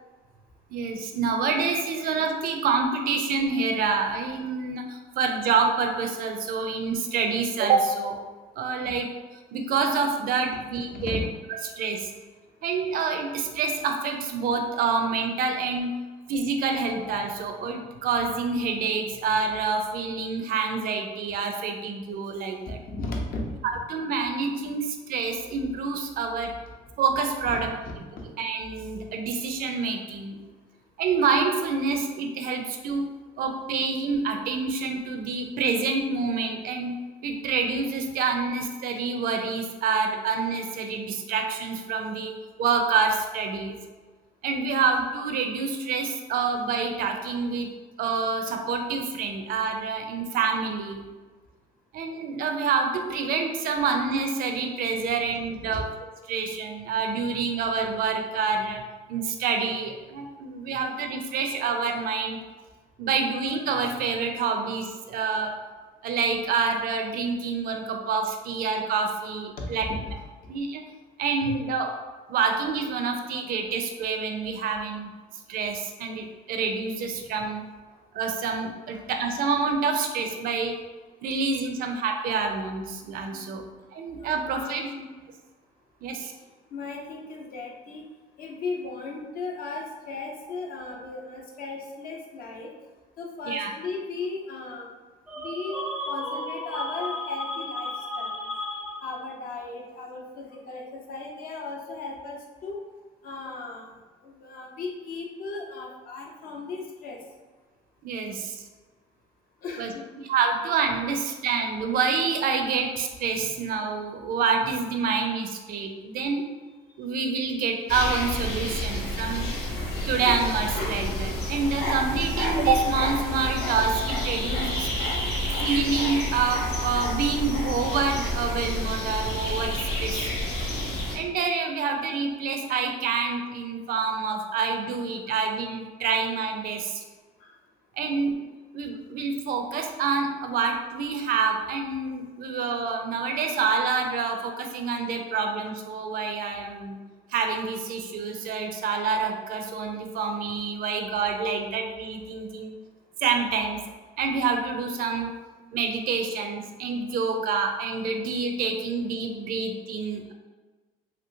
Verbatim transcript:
Yes, nowadays is one of the competition era in for job purpose also in studies also. Uh, like because of that we get uh, stress, and uh, it, stress affects both uh, mental and physical health also. It causing headaches or uh, feeling anxiety or fatigue like that. How to managing stress improves our focus, productivity, and decision making. And mindfulness, it helps to uh, paying attention to the present moment, and it reduces the unnecessary worries or unnecessary distractions from the work or studies. And we have to reduce stress uh, by talking with a supportive friend or uh, in family, and uh, we have to prevent some unnecessary pressure and uh, frustration uh, during our work or in study. We have to refresh our mind by doing our favorite hobbies, uh, like our uh, drinking one cup of tea or coffee, like that. And uh, walking is one of the greatest way when we have in stress, and it reduces from uh, some uh, t- some amount of stress by releasing some happy hormones also. And uh, My profession, thing is, yes. my thing is that the if we want uh, a stress uh, a stressless life, so Yeah. firstly we uh, we concentrate our healthy lifestyles, our diet, our physical exercise. They are also help us to uh, uh, we keep uh, far from the stress. Yes. First, we have to understand why I get stressed now. What is the my mistake? Then we will get our own solution from today onwards like that. And uh, completing the small small task, it reduces feeling of uh, being overwhelmed or overstressed. And uh, we have to replace I can't in form of I do it. I will try my best, and we will focus on what we have. And we will, nowadays all are uh, focusing on their problems. Oh, why I am having these issues, so it's all are occurs only for me, why god like that we thinking sometimes. And we have to do some meditations and yoga and deep, taking deep breathing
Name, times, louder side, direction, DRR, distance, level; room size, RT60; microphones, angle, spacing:
voice 1, 0.7-8.2 8.6-9.1 9.5-11.2 11.8-12.1 12.6-15.9 16.3-22.8 23.6-26.5 27.0-27.7 28.0-28.1 28.4-30.4 31.0-33.1 33.4-36.9 37.2-43.8 44.4-47.7 48.0-51.0 51.9-55.8 56.3-58.8 59.1-62.4 63.0-65.5 66.0-69.9 70.5-70.8 71.2-71.9 72.3-75.1 75.5-77.6 78.1-80.8 81.2-83.6 83.9-84.9 86.0-86.3 93.5-93.7 108.0-108.6 109.8-109.9 110.3-116.4 117.0-119.5 120.1-125.1 125.6-130.5 131.1-137.0 137.9-138.3 138.7-147.0 147.3-152.7 153.2-153.8 154.2-155.3 155.7-160.3, right 5 dB, 60° right, 4 dB, 0.4 m, -27 dB
voice 2, 10.9-11.2 22.8-23.5 23.7-23.8 28.1-28.2 55.7-55.8 69.6-70.1 71.4-71.5 78.9-79.3 81.4-81.5 83.3-83.4 84.2-85.1 86.7-88.0 88.4-92.7 93.2-94.9 95.4-97.9 98.1-98.4 99.0-102.8 103.2-107.2 109.6-110.2 135.3-135.4 137.4-137.6 138.0-138.3, left 3 dB, 60° left, 0 dB, 0.7 m, -36 dB
sound 1, 95.3-99.4, left 1 dB, 5° right, 0.5 m, -34 dB
sound 2, 117.9-131.2, left 1 dB, 90° left, 0.9 m, -29 dB
3.0 x 2.9 x 2.6 m, 1.3 s
cardioid pair, 110°, 17 cm